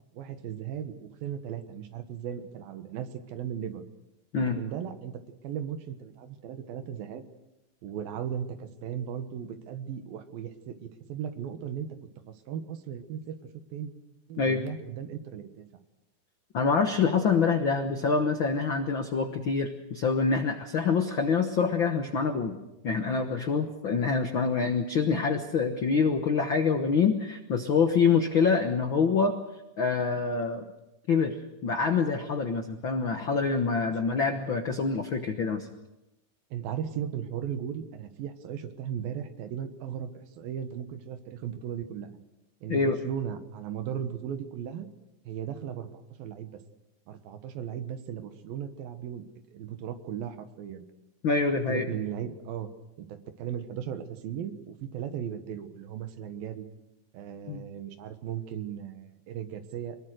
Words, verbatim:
واحد في الذهاب وخسرنا ثلاثة، مش عارف ازاي في العودة، نفس الكلام الليفر. لكن امم. ده لا، انت بتتكلم ماتش انت متعادل ثلاثة ثلاثة ذهاب، والعودة انت كسبان برضه وبتأدي، ويتحسب لك النقطة اللي انت كنت خسران اصلا اتنين صفر شوط تاني، ورجعت ايوه. قدام انتر اللي بتدافع. انا ما اعرفش اللي حصل امبارح ده بسبب مثلا ان احنا عندنا اصابات كتير، بسبب ان احنا اصل احنا بص خلينا بس صراحه كده، احنا مش معانا جول. يعني انا بشوف ان احنا مش معانا جول. يعني تشيزني حارس كبير وكل حاجه وجميل، بس هو في مشكله ان هو آه كبر بقى عامل زي الحضري مثلا، فاهم؟ الحضري لما لما لعب كاس امم افريقيا كده مثلا. انت عارف، سيبك من حوار الجول، انا في احصائيه شفتها امبارح تقريبا اغرب احصائيه انت ممكن تشوفها في تاريخ البطوله دي كلها، ان ايوه. برشلونه على مدار البطوله دي كلها هي داخله ب اربعتاشر لعيب بس. اربعتاشر لعيب بس اللي برشلونه بتلعب بيهم البطولات كلها حرفيا. ايوه دي سيبك من حقيقة. اللعيب، اه انت بتتكلم ال حداشر الاساسيين وفي ثلاثه بيبدلوا، اللي هو مثلا جافي، آه مش عارف، ممكن آه ايريك جارسيا.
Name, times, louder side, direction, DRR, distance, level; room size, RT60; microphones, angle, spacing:
voice 1, 0.1-3.8 4.3-5.1 5.4-7.2 7.8-11.9 12.3-13.4 13.7-13.9 14.3-15.7 36.5-42.1 42.6-44.9 45.2-46.6 47.1-49.2 49.5-50.8 51.7-52.7 53.0-56.7 57.1-60.0, right 9 dB, 75° right, 9 dB, 3.2 m, -37 dB
voice 2, 16.5-22.6 22.8-29.4 29.8-30.6 31.1-31.4 31.6-35.7 42.7-43.0 51.2-51.8 57.5-57.7, left 5 dB, 85° left, 6 dB, 1.0 m, -26 dB
24.0 x 21.5 x 6.5 m, 0.92 s
omnidirectional pair, 4.3 m